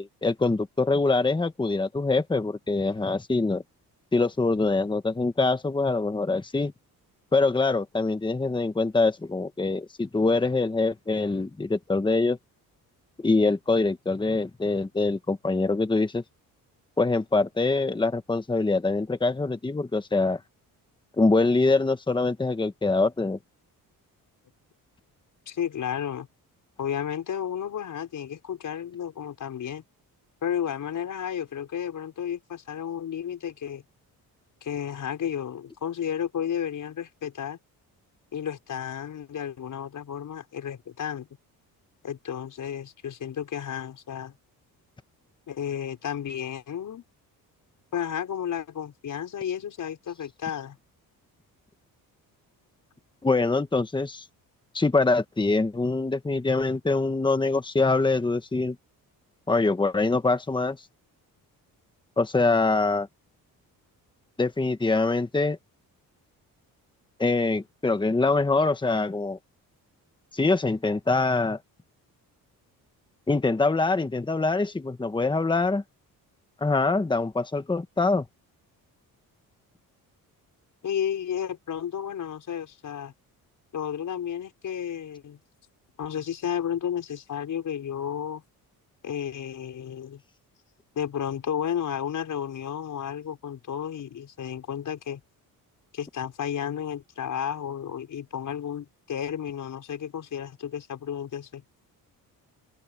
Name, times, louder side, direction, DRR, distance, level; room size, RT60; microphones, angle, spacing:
voice 1, 0.0-3.6 4.1-6.7 7.3-12.4 13.2-16.2 17.0-20.4 21.2-23.4 53.2-54.2 54.7-58.8 59.5-60.8 62.2-63.1 64.4-65.6 67.2-69.4 70.3-71.6 73.3-75.8 76.6-78.2, left 3 dB, 15° left, 1.4 m, -24 dB
voice 2, 25.5-26.3 26.8-29.8 30.4-33.8 34.6-37.6 38.3-41.3 42.0-44.3 45.5-47.0 47.9-50.8 80.8-83.1 83.7-85.4 86.0-88.4 89.0-90.2 91.0-95.2 95.9-101.6, left 9 dB, 55° left, 5.5 m, -32 dB
open air
cardioid pair, 120°, 36 cm